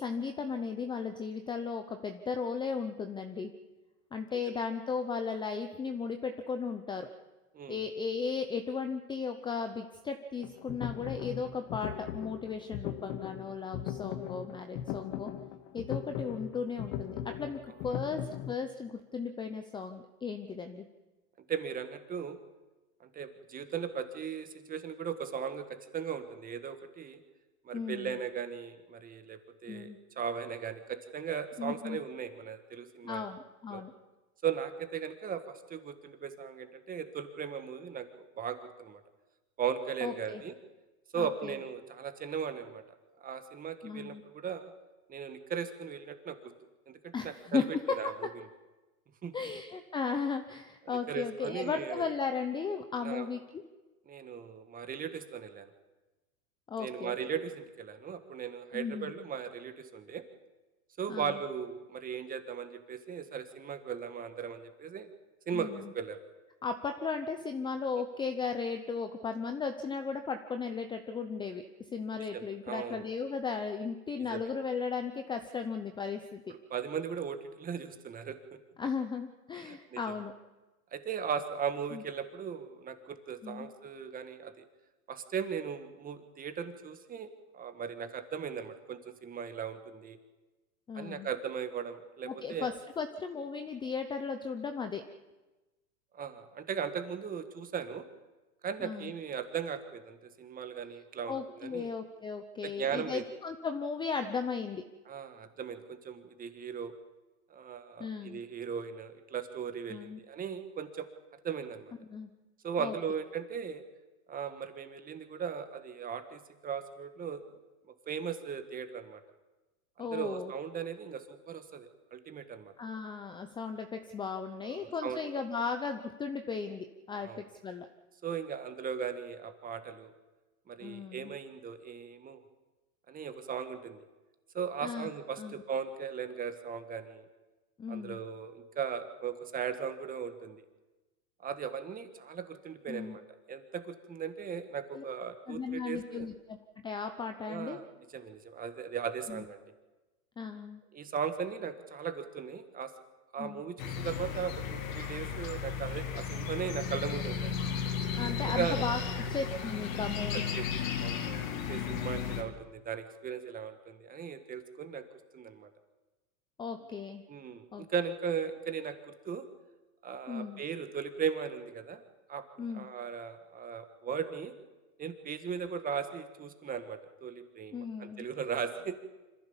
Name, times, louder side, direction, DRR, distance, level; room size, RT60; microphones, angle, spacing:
voice 1, 0.0-3.5 4.1-7.1 7.7-15.3 15.7-18.2 18.5-20.9 27.7-28.2 29.7-30.0 31.6-32.0 33.0-33.9 40.0-40.4 41.1-41.6 43.8-44.2 47.1-47.6 49.3-53.6 56.7-57.1 58.7-59.1 61.1-61.4 65.5-65.9 66.6-76.4 78.8-80.3 81.9-82.0 83.4-83.7 90.9-91.3 92.2-95.0 98.8-99.1 101.3-104.8 108.0-108.4 109.9-110.2 112.1-112.3 112.8-112.9 120.0-120.5 122.8-127.9 130.8-131.3 134.8-135.1 135.4-135.5 137.8-138.2 142.9-143.2 144.9-145.0 145.5-146.6 146.8-147.8 149.3-149.4 150.4-150.8 153.4-153.6 158.2-160.4 161.7-162.2 166.6-167.2 167.7-167.8 170.3-170.6 172.6-172.9 177.7-178.3, left 5 dB, 10° left, 8 dB, 0.7 m, -36 dB
sound 1, 10.4-18.5, left 11 dB, 40° left, 1.1 m, -39 dB
voice 2, 21.5-22.4 23.0-25.7 25.9-27.2 27.6-33.3 33.7-33.8 34.4-39.0 39.6-40.5 41.1-42.8 43.2-44.7 45.1-46.5 46.9-47.6 48.0-48.1 49.2-49.3 50.9-52.1 53.0-53.3 54.1-55.7 56.8-60.2 61.0-65.1 65.5-66.2 72.2-73.0 74.1-74.4 76.7-78.4 79.6-80.0 80.9-84.6 85.1-87.3 87.5-90.2 90.9-92.7 96.1-98.0 98.6-101.9 102.6-103.2 105.1-106.9 107.5-111.1 111.4-111.9 112.6-113.8 114.3-117.4 118.1-119.2 120.0-122.7 124.6-125.2 127.2-127.4 128.2-130.1 130.7-132.4 133.1-134.0 134.5-137.2 137.9-140.6 141.4-143.2 143.5-146.3 147.4-147.8 148.1-149.6 150.9-152.9 153.3-157.6 158.5-158.8 160.5-165.0 165.3-165.7 167.3-169.0 169.2-169.4 170.0-172.0 172.3-172.4 172.7-174.5 175.0-179.0, right 7 dB, 20° right, 9 dB, 1.6 m, -37 dB
sound 2, 153.8-162.4, left 7 dB, 65° left, 3.0 m, -34 dB
26.0 x 14.5 x 7.2 m, 1.1 s
hypercardioid pair, 135°, 45 cm